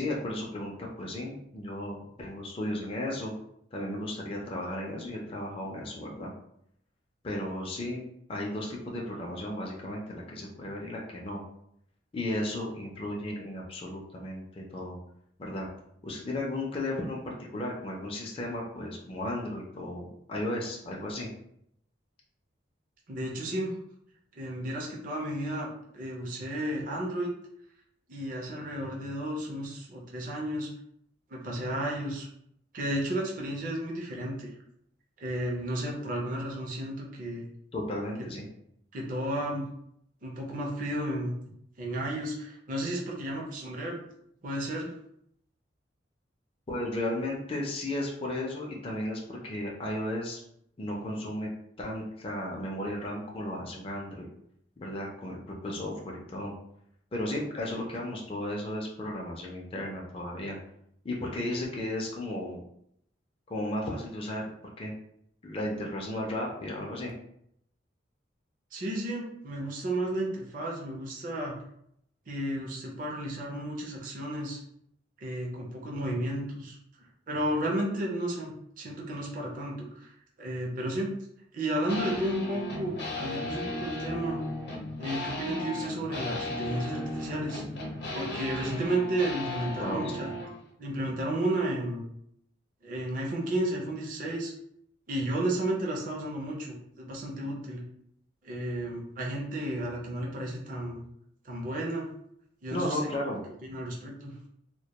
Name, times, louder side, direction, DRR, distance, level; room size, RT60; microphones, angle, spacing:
voice 1, 0.0-3.3 3.7-6.3 7.2-8.0 8.3-11.4 12.1-15.0 15.4-15.7 16.0-21.3 37.7-38.5 46.7-50.4 50.8-51.5 51.8-54.3 54.8-56.5 57.1-60.6 61.0-62.6 63.5-64.5 64.8-64.9 65.4-67.1 89.8-90.3 102.7-103.4, left 1 dB, 30° left, -2 dB, 0.4 m, -34 dB
voice 2, 23.1-23.7 24.4-25.7 25.9-27.3 28.1-30.7 31.3-32.3 32.7-34.5 35.2-37.4 38.9-39.6 40.2-41.3 41.8-44.0 44.4-44.9 68.7-71.6 72.3-74.6 75.2-76.8 77.3-80.1 80.4-81.1 81.5-84.4 85.0-87.6 88.1-90.3 90.8-92.1 92.8-94.5 95.1-97.8 98.4-101.0 101.4-102.1 102.6-103.0 103.6-104.4, right 1 dB, 45° right, -2 dB, 0.5 m, -32 dB
sound 1, 81.9-90.6, left 1 dB, 65° left, 0.7 m, -36 dB
2.2 x 2.1 x 2.8 m, 0.73 s
head